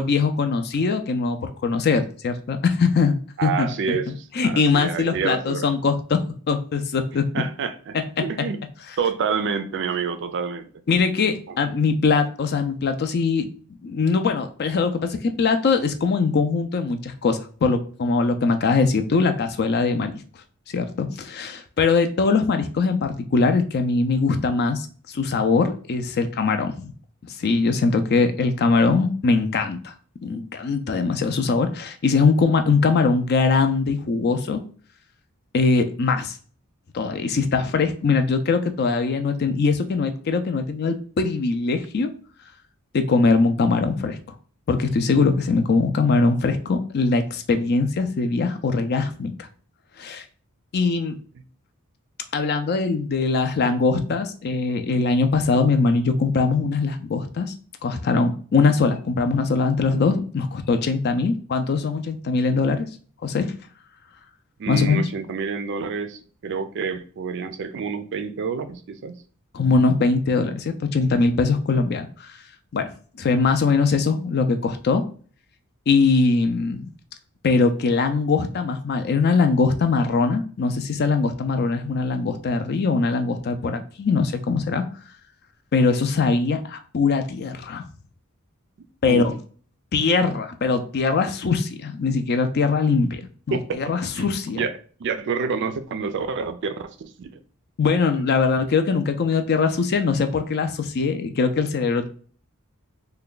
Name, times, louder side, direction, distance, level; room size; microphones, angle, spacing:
voice 1, 0.0-4.0 4.3-7.4 7.9-8.5 10.9-13.5 13.8-20.2 20.7-26.9 27.3-29.9 30.2-34.6 35.5-36.4 36.9-42.1 42.9-44.2 44.7-49.3 50.0-50.2 50.7-51.2 52.3-57.5 57.8-62.9 63.2-63.6 64.7-65.1 69.5-72.3 72.7-72.9 73.2-75.0 75.9-76.9 77.4-84.9 85.7-87.8 89.0-89.3 89.9-93.2 93.5-94.6 97.8-102.1, left 4 dB, 50° left, 0.4 m, -22 dB
voice 2, 3.4-5.7 7.3-8.6 9.0-10.7 11.5-11.6 64.6-69.2 89.0-89.3 93.5-93.8 94.5-94.7 95.0-96.9 97.2-97.3, right 5 dB, 55° right, 0.4 m, -28 dB
3.3 x 2.2 x 3.8 m
head